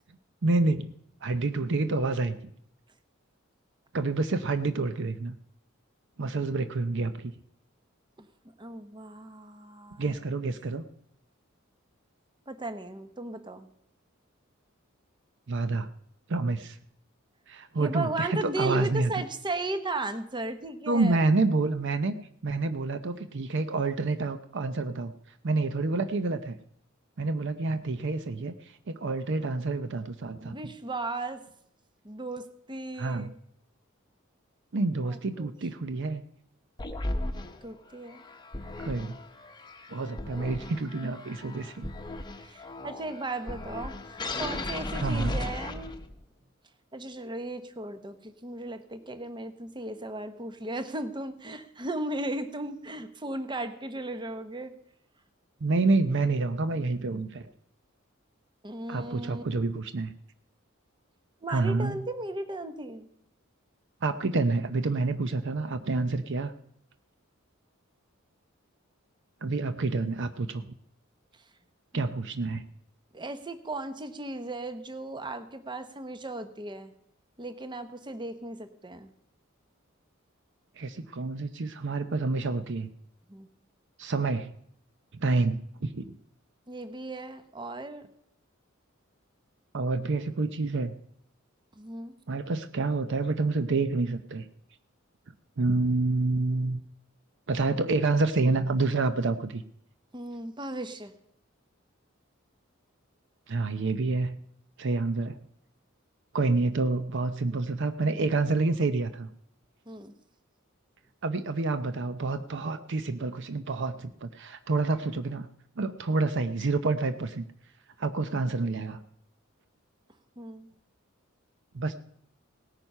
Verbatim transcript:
नहीं नहीं, हड्डी टूटेगी तो आवाज आएगी। कभी बस सिर्फ हड्डी तोड़ के देखना, मसल्स ब्रेक हुई होंगी आपकी। वाह, गेस करो गेस करो। पता नहीं, तुम बताओ। वादा, प्रॉमिस। वो ये भगवान, तो तो दिल आवाज भी तो नहीं आती। सच सही था आंसर, ठीक तो है। मैंने बोल मैंने मैंने बोला तो कि ठीक है, एक ऑल्टरनेट आंसर बताओ। मैंने ये थोड़ी बोला कि ये गलत है। मैंने बोला कि हाँ ठीक है, ये सही है, एक ऑल्टरनेट आंसर भी बता दो साथ साथ में। विश्वास, दोस्ती, हाँ। नहीं, या दोस्ती टूटती कुछ थोड़ी है। टूटती है। कोई नहीं, हो सकता है मेरी नहीं टूटी ना इस वजह से। अच्छा एक बात बताओ, कौन सी ऐसी हाँ चीज हाँ। है। अच्छा चलो ये छोड़ दो, क्योंकि मुझे लगता है कि अगर मैंने तुमसे ये सवाल पूछ लिया तो तुम मेरे तुम फोन काट के चले जाओगे। नहीं नहीं, मैं नहीं जाऊंगा, मैं यहीं पे हूँ इनफैक्ट। आप पूछो, हम्म, आपको जो भी पूछना है। हाँ तुम्हारी हाँ। टर्न थी मेरी टर्न थी। आपकी टर्न है, अभी तो मैंने पूछा था ना, आपने आंसर किया। अभी आपकी टर्न है, आप पूछो क्या पूछना है। ऐसी कौन सी चीज है जो आपके पास हमेशा होती है लेकिन आप उसे देख नहीं सकते हैं। ऐसी कौन सी चीज हमारे पास हमेशा होती है? हम्म, समय, टाइम। ये भी है। और और भी ऐसी कोई चीज है हम्म, हमारे पास, क्या होता है बट हम उसे देख नहीं सकते। हम्म, बताए तो एक आंसर सही है ना, अब दूसरा आप बताओ खुद ही। हम्म, भविष्य। हाँ ये भी है, सही आंसर है। कोई नहीं, ये तो बहुत सिंपल सा था, मैंने एक आंसर लेकिन सही दिया था। हम्म, अभी अभी आप बताओ, बहुत बहुत ही सिंपल क्वेश्चन है, बहुत सिंपल। थोड़ा सा आप सोचोगे ना, मतलब थोड़ा सा ही, जीरो पॉइंट फाइव परसेंट आपको उसका आंसर मिल जाएगा। हम्म, बस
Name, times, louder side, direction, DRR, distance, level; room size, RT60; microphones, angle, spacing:
voice 1, 0.4-0.9 1.2-2.4 3.9-5.4 6.2-7.3 10.0-10.8 15.5-15.9 16.3-16.8 17.5-19.1 20.9-22.1 22.4-25.1 25.4-26.6 27.2-28.5 28.9-30.7 33.0-33.3 34.7-36.2 38.8-39.2 39.9-41.9 45.0-45.4 55.6-57.4 58.9-60.1 61.5-62.0 64.0-66.5 69.4-70.7 71.9-72.6 80.8-82.9 84.0-84.5 85.2-86.1 89.7-90.9 92.3-94.4 95.6-96.8 97.5-99.6 103.5-104.4 104.8-105.4 106.3-109.3 111.2-115.5 115.8-117.4 118.0-119.0 121.7-122.0, right 3 dB, 60° right, 10 dB, 0.7 m, -28 dB
voice 2, 8.6-10.2 12.5-13.7 17.8-21.2 30.3-31.4 32.0-33.3 35.0-35.5 37.6-38.2 42.4-43.9 44.4-45.9 46.9-54.7 58.6-59.4 61.4-63.1 73.1-76.9 77.4-79.1 83.3-83.5 86.7-88.0 91.8-92.1 100.1-101.1 109.9-110.1 120.4-120.7, right 2 dB, 25° right, 10 dB, 0.9 m, -36 dB
sound 1, 36.8-46.2, left 2 dB, 20° left, 0.9 m, -36 dB
17.5 x 9.1 x 5.5 m, 0.71 s
head